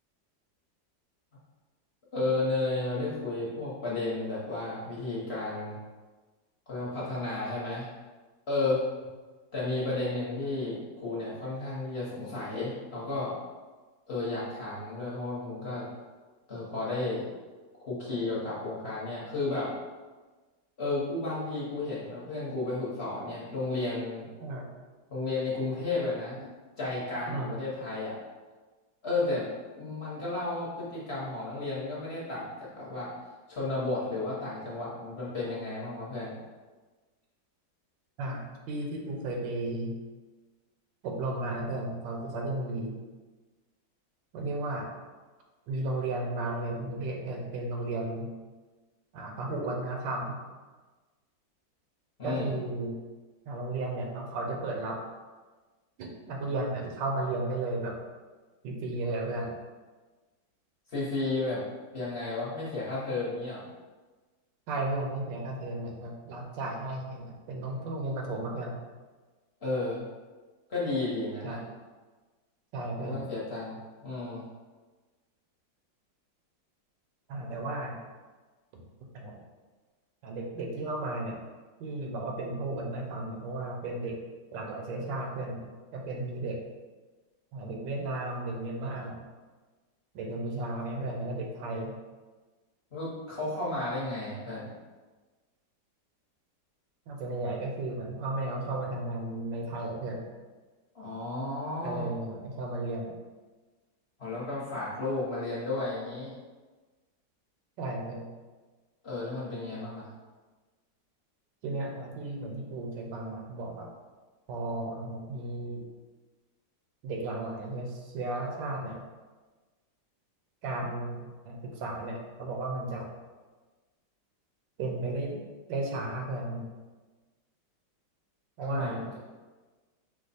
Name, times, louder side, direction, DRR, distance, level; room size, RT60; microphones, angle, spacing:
voice 1, 2.1-5.8 6.7-7.9 8.5-8.8 9.5-13.3 14.1-15.8 16.5-17.2 17.9-19.7 20.8-24.2 25.1-26.4 26.8-28.2 29.0-29.5 29.8-33.1 33.5-36.3 52.2-52.6 60.9-61.6 61.9-63.6 69.6-70.1 70.7-71.6 73.0-74.4 92.9-94.7 100.9-102.1 104.2-106.3 109.0-110.1 128.7-129.2, left 2 dB, 45° left, -7 dB, 1.0 m, -33 dB
voice 2, 24.4-24.7 27.3-27.5 38.2-40.0 41.0-43.0 44.3-44.9 45.7-48.3 49.1-50.4 52.2-52.9 53.5-55.0 56.0-58.0 58.6-59.5 64.7-68.8 71.4-71.6 72.7-73.2 77.3-78.0 78.7-78.8 79.1-79.4 80.2-81.4 81.8-84.1 84.5-85.6 85.9-86.6 87.5-89.2 90.1-92.0 97.1-100.2 101.8-103.1 107.8-108.3 111.6-113.9 114.5-115.8 117.0-119.0 120.6-123.1 124.8-125.4 125.7-126.7 128.6-129.1, right 2 dB, 85° right, 1 dB, 1.4 m, -34 dB
4.9 x 2.2 x 4.1 m, 1.3 s
omnidirectional pair, 1.9 m